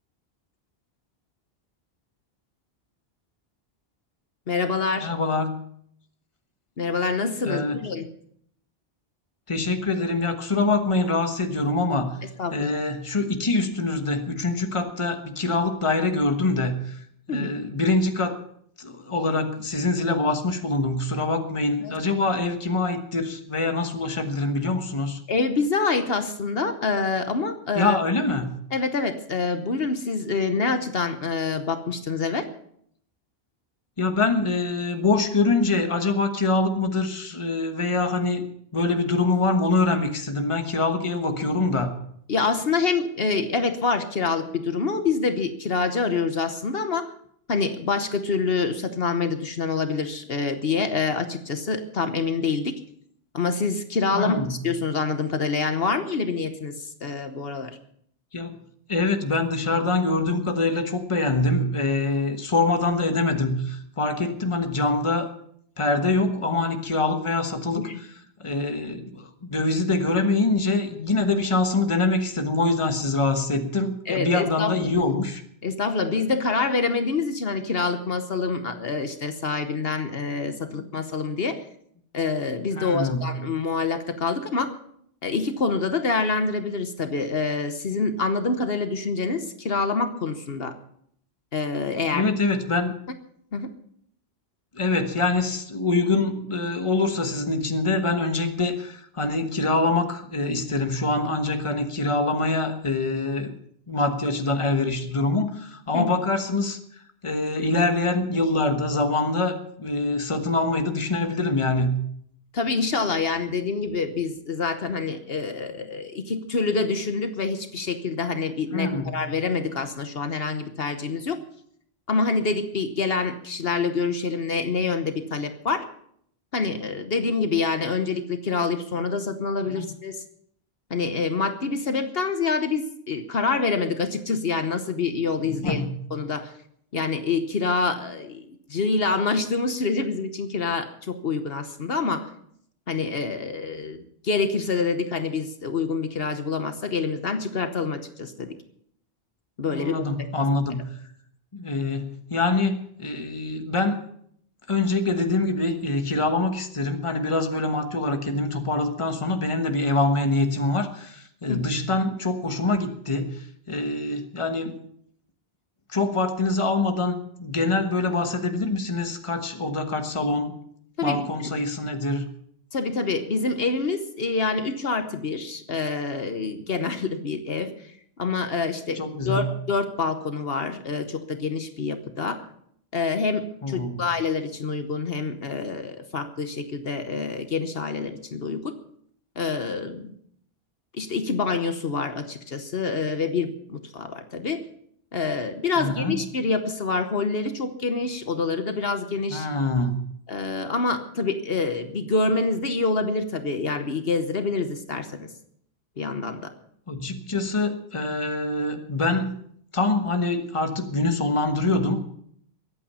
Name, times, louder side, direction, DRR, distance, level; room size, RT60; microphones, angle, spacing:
voice 1, 4.5-5.1 6.8-8.1 12.4-12.7 17.3-17.5 21.8-21.9 25.3-28.0 28.7-32.5 42.3-47.1 47.5-52.8 53.3-57.8 67.8-68.0 74.1-74.7 75.6-81.6 82.1-84.7 85.2-90.8 91.5-92.3 93.5-93.7 105.9-106.1 112.5-121.4 122.1-125.8 126.5-130.2 130.9-135.8 136.1-136.5 136.9-142.3 142.9-148.5 149.6-150.0 161.5-161.6 171.0-171.5 172.7-182.5 182.9-188.7 189.4-190.1 190.9-194.6 195.1-199.5 200.3-205.3 206.0-206.5, left 4 dB, 70° left, 8 dB, 1.3 m, -26 dB
voice 2, 5.0-5.6 7.4-7.8 9.5-12.2 12.5-17.0 17.3-18.4 18.8-25.2 27.7-28.6 34.0-38.4 38.7-42.0 54.1-54.5 58.3-58.5 58.9-65.3 65.8-67.8 68.4-75.4 80.7-80.8 82.8-83.3 92.1-92.9 94.7-103.6 103.9-106.8 107.2-112.0 118.7-119.1 129.6-129.9 135.5-136.0 149.7-150.9 151.5-154.0 154.7-164.8 165.9-170.6 171.0-172.3 179.0-179.5 183.6-184.0 195.8-196.1 199.3-200.0 206.9-209.4 209.7-212.0, left 3 dB, 30° left, 6 dB, 1.3 m, -24 dB
22.5 x 8.7 x 5.6 m, 0.67 s
omnidirectional pair, 1.0 m